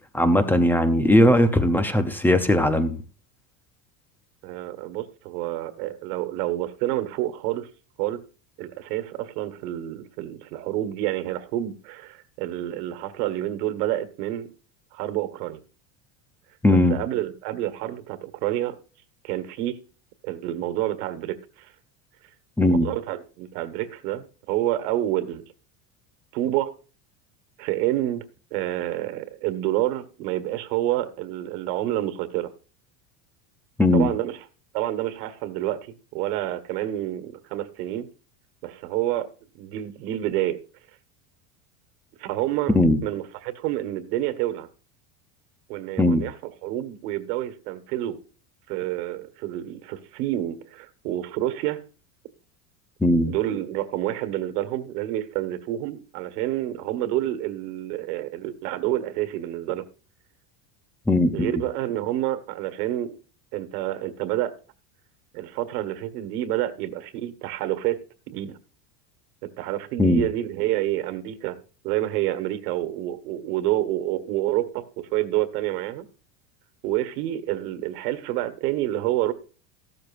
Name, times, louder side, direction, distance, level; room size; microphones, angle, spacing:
voice 1, 0.1-3.0 16.6-17.0 22.6-22.9 33.8-34.1 42.7-43.0 46.0-46.2 53.0-53.3 61.1-61.5 70.0-70.2, left 1 dB, 5° left, 0.5 m, -19 dB
voice 2, 4.4-7.7 8.0-8.2 8.6-14.5 14.9-15.6 16.7-18.8 19.2-19.8 20.2-21.7 22.6-25.4 26.3-26.7 27.6-28.3 28.5-32.5 33.9-34.4 34.7-38.1 38.6-39.3 39.5-40.6 42.2-42.7 43.0-44.7 45.7-46.3 46.6-48.2 48.7-51.8 53.3-59.8 61.3-63.1 63.5-64.6 65.3-68.6 69.6-76.1 76.8-79.3, right 14 dB, 75° right, 1.6 m, -28 dB
15.0 x 12.5 x 2.5 m
cardioid pair, 165°, 47 cm